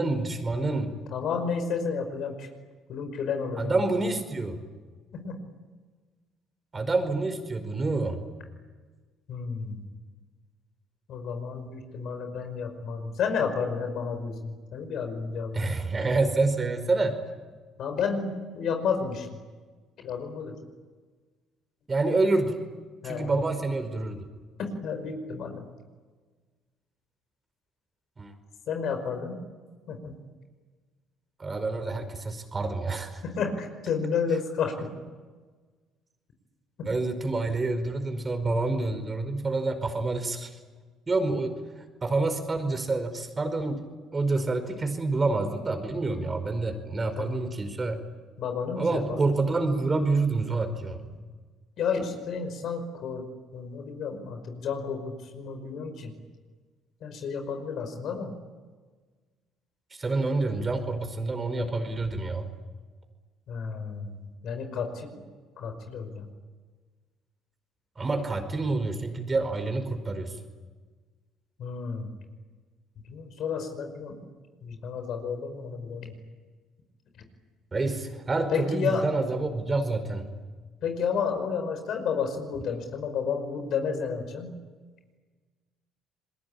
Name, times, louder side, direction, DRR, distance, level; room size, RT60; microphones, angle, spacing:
voice 1, 0.0-1.0 3.6-4.6 6.7-8.2 15.5-17.2 21.9-22.6 23.0-24.3 28.2-28.3 31.4-33.2 36.8-40.5 41.1-41.6 42.0-43.9 44.1-48.0 48.8-51.1 59.9-62.5 68.0-70.4 77.7-80.3, right 3 dB, 30° right, 8 dB, 5.0 m, -27 dB
voice 2, 1.1-2.5 2.9-3.7 5.1-5.4 9.3-9.8 11.1-15.7 17.8-19.4 20.0-20.6 23.0-23.5 24.6-25.6 28.7-29.4 29.9-30.2 33.2-34.9 36.8-36.9 47.2-47.5 47.8-47.9 48.4-49.2 51.8-53.3 53.5-56.1 57.0-58.3 63.5-65.2 65.6-66.3 71.6-72.1 73.1-74.2 74.6-76.1 77.1-77.2 78.5-79.1 80.8-84.5, left 6 dB, 60° left, 6 dB, 5.3 m, -31 dB
29.0 x 21.5 x 8.6 m, 1.4 s
hypercardioid pair, 55°, 0 cm